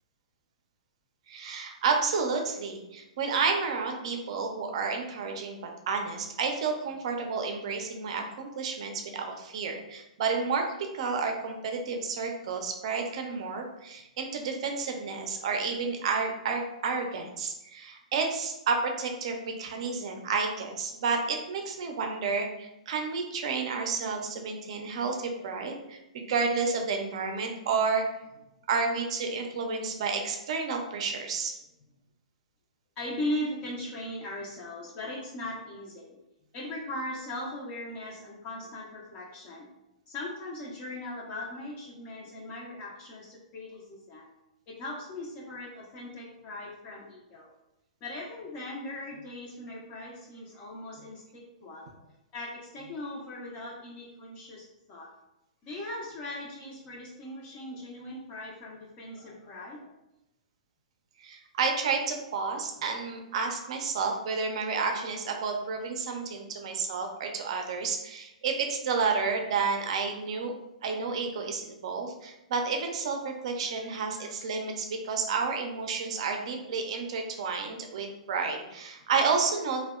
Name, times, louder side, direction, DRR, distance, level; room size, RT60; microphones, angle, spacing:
voice 1, 1.3-5.6 5.9-28.1 28.7-31.5 61.2-70.5 70.8-79.8, right 5 dB, 55° right, 4 dB, 0.4 m, -31 dB
voice 2, 33.0-36.2 36.5-39.7 40.1-44.3 44.7-47.5 48.0-51.9 52.3-55.1 55.6-59.9 73.9-74.3, left 1 dB, 30° left, -3 dB, 0.5 m, -39 dB
2.6 x 2.2 x 2.3 m, 0.92 s
figure-of-eight pair, 115°, 4 cm